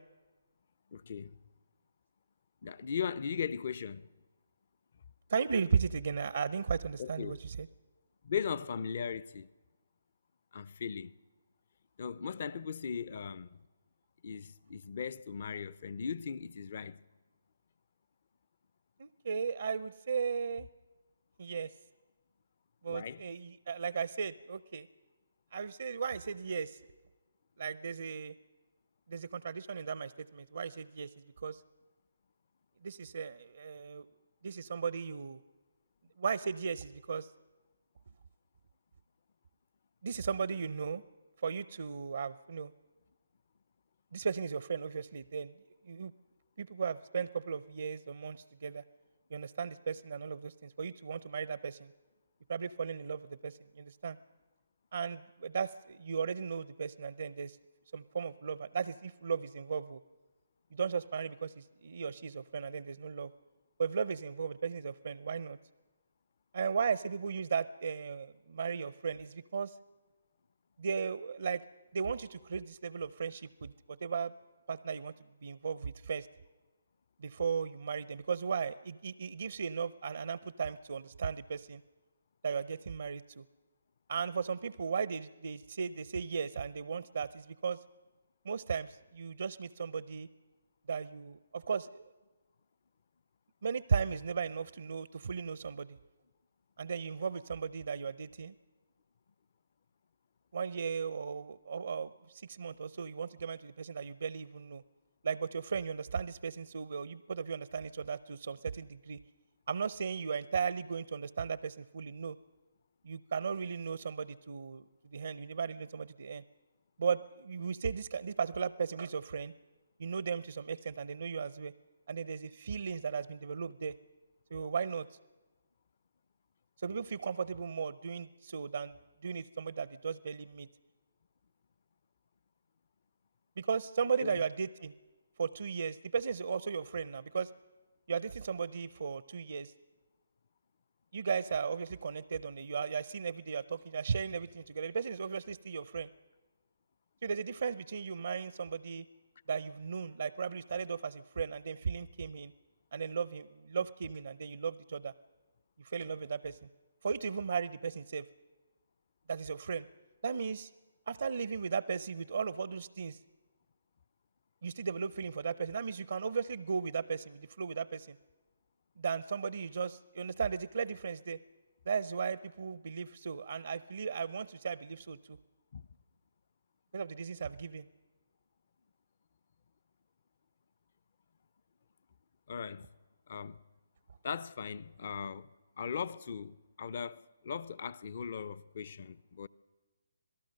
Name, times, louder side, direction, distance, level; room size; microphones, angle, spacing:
voice 1, 0.9-1.3 2.6-4.1 7.0-7.4 8.2-9.5 10.5-11.1 12.0-13.6 14.2-17.0 22.9-23.2 134.2-134.4 175.7-175.8 182.5-182.9 183.3-183.6 184.2-185.5 185.8-189.5, left 7 dB, 50° left, 0.6 m, -38 dB
voice 2, 5.3-7.7 19.0-20.7 21.4-21.7 22.8-24.9 25.5-26.8 27.6-28.3 29.1-31.1 31.4-31.6 32.8-34.1 34.4-35.4 36.2-37.3 40.0-41.0 41.4-42.7 44.1-45.5 45.8-46.1 46.6-48.8 49.3-51.9 52.5-54.2 54.9-57.6 57.9-60.0 60.7-63.3 63.8-65.6 66.5-69.8 70.8-71.6 71.9-74.3 74.7-75.1 75.4-76.3 77.2-81.8 82.4-83.4 84.1-87.8 88.4-90.3 90.9-92.0 93.6-96.0 96.8-98.5 100.5-104.8 105.2-109.2 109.7-112.4 113.0-114.8 115.1-116.4 117.0-119.5 120.0-121.7 122.1-123.9 124.5-125.1 126.8-128.9 129.2-130.7 133.6-134.9 135.4-137.5 138.1-139.7 141.1-146.1 147.2-149.0 149.5-152.5 152.9-155.1 155.8-156.6 157.0-158.3 159.3-159.9 160.2-160.7 161.1-163.2 164.6-168.2 169.0-171.4 171.9-175.4 176.9-177.9, right 6 dB, 65° right, 0.6 m, -36 dB
26.5 x 18.0 x 6.6 m
figure-of-eight pair, 150°, 0 cm